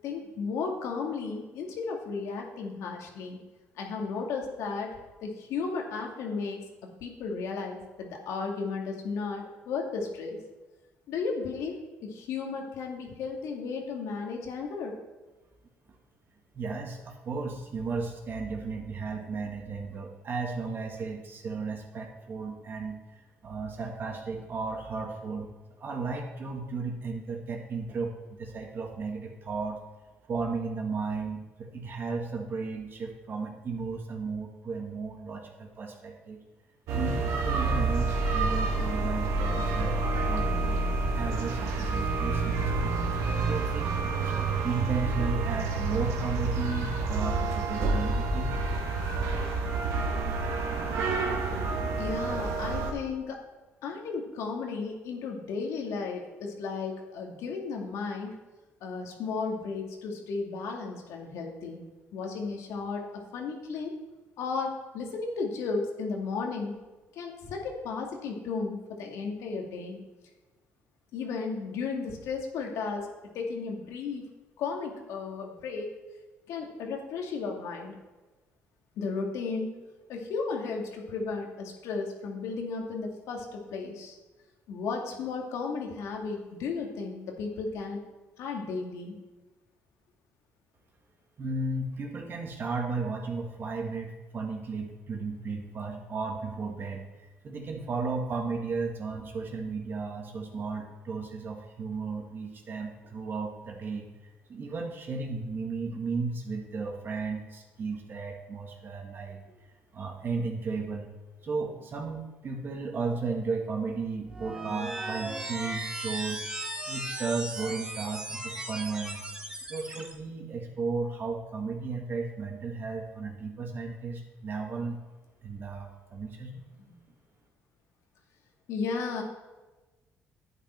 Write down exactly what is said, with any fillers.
think more calmly instead of reacting harshly. I have noticed that the humor often makes a people realize that the argument is not worth the stress. Do you believe the humor can be healthy way to manage anger? Yes, of course, humor can definitely help manage anger as long as it's uh, respectful and uh, sarcastic or hurtful. A light joke during anger can interrupt the cycle of negative thoughts forming in the mind. So it helps the brain shift from an emotional mode to a more logical perspective. Many people even use humor to remind themselves of positive average after they face negativity. Do you think intentionally adds more comedy or it's a just limiting? Yeah, I think adding comedy into daily life is like uh, giving the mind uh, small breaks to stay balanced and healthy. Watching a short, a funny clip, or listening to jokes in the morning can set a positive tone for the entire day. Even during the stressful task, taking a brief comic uh, break can refresh your mind. The routine, a humor helps to prevent a stress from building up in the first place. What small comedy habit do you think the people can add daily? Mm, people can start by watching a five minute funny clip during breakfast or before bed. So they can follow comedians on social media so small doses of humor reach them throughout the day. So even sharing meme- memes with the friends keeps the atmosphere light uh, and enjoyable. So some people also enjoy comedy podcasts while doing chores, which turns boring tasks into fun ones. So should we explore how comedy affects mental health on a deeper scientist level in the coming session? Yeah,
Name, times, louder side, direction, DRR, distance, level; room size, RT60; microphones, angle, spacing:
voice 1, 0.0-3.4 3.8-4.9 5.2-10.4 11.1-14.9 52.0-53.4 53.8-58.3 58.8-61.8 62.1-63.9 64.4-66.8 67.1-70.0 71.1-73.1 73.3-74.2 74.6-75.9 76.5-77.9 79.0-79.7 80.1-84.2 84.7-88.0 88.4-89.2 126.8-127.0 128.7-129.2, left 4 dB, 80° left, 1 dB, 2.2 m, -34 dB
voice 2, 16.5-25.5 25.8-29.8 30.2-36.4 36.9-42.9 43.4-48.6 91.4-97.1 97.4-104.1 104.5-109.4 109.9-111.1 111.4-116.4 116.9-119.3 119.7-125.0 125.4-126.6, right 4 dB, 45° right, 2 dB, 2.1 m, -34 dB
sound 1, 36.9-52.9, right 3 dB, 80° right, 1.9 m, -28 dB
sound 2, 114.2-120.1, right 2 dB, 15° right, 1.5 m, -37 dB
10.5 x 9.3 x 4.5 m, 1.2 s
cardioid pair, 105°, 5 cm